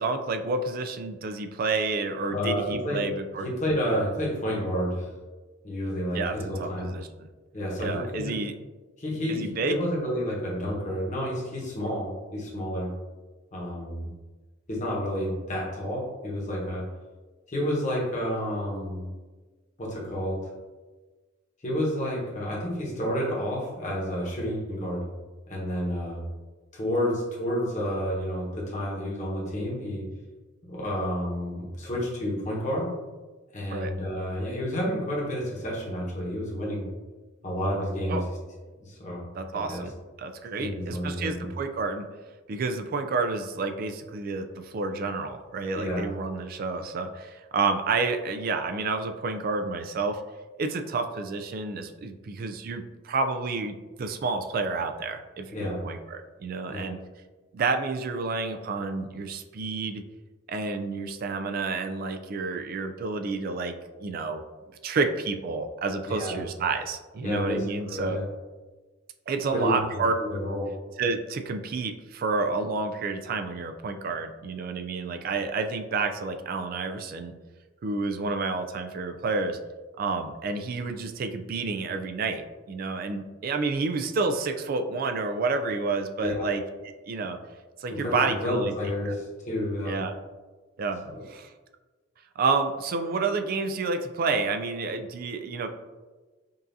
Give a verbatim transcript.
Dunk, like, what position does he play, or did Uh, he he played play he before played, uh, he played point guard, usually, like, Yeah, it's a physical tough time. position. Yeah, so Yeah, he is he he he is he he big? wasn't really like a dunker. No, he's he's small, he's smaller. Um, he's not really that tall. He was like a he was like, um, what's it called? He was like, uh, I think he started off as a shooting guard, and then, uh, towards towards, uh, you know, the time that he was on the team, he, um, switched to point guard, Right. and, uh, yeah, he was having quite a bit of succession, actually. He was winning a lot of his games, Oh. so That's I awesome. guess That's he great, was winning especially as the maybe. point guard, because the point guard is, like, basically the the floor general, right? Like, they Yeah. run the show, so, um, I uh, yeah, I mean, I was a point guard myself. It's a tough position es eh, because you're probably the smallest player out there if you're a Yeah. point guard, you know, Yeah. and that means you're relying upon your speed and your stamina and, like, your your ability to, like, you know, trick people as opposed to Yeah. your size, you Yeah, know what I mean? basically, So, yeah. it's a Really lot harder control the role. to to compete for a long period of time when you're a point guard, you know what I mean? Like, I I think back to, like, Allen Iverson, who is one of my all-time favorite players, um, and he would just take a beating every night, you know, and, I mean, he was still six foot one or whatever he was, but, Yeah. like, y you know, it's like I'm your sure some body can young only take it. players too, Yeah. though. Yeah. So Um, so what other games do you like to play? I mean, eh, do you you know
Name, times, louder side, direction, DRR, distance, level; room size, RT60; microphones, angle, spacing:
voice 1, 0.0-3.5 6.1-7.1 7.8-8.5 9.3-9.8 33.7-33.9 38.1-38.2 39.3-39.9 40.2-42.0 42.5-50.2 50.6-57.0 57.5-60.0 60.5-63.7 64.0-64.4 64.8-68.2 69.3-70.1 71.0-77.3 77.8-79.6 80.0-87.4 87.8-88.7 89.1-89.2 89.9-90.1 90.8-91.0 91.3-91.5 92.4-95.7, right 3 dB, 50° right, 7 dB, 0.3 m, -29 dB
voice 2, 2.3-3.0 3.4-5.1 5.6-6.9 7.5-8.4 9.0-12.9 13.5-14.1 14.7-16.8 17.5-19.1 19.8-20.5 21.6-25.0 25.5-26.2 26.7-30.1 30.6-33.0 33.5-36.9 37.4-38.2 38.8-39.3 39.7-39.9 40.6-41.5 45.7-46.1 55.5-55.8 56.7-56.9 66.1-66.4 67.2-68.2 69.5-70.7 86.2-86.5 87.9-90.0 91.0-91.2, equal, 40° left, -4 dB, 1.1 m, -30 dB
5.3 x 2.6 x 2.6 m, 1.3 s
head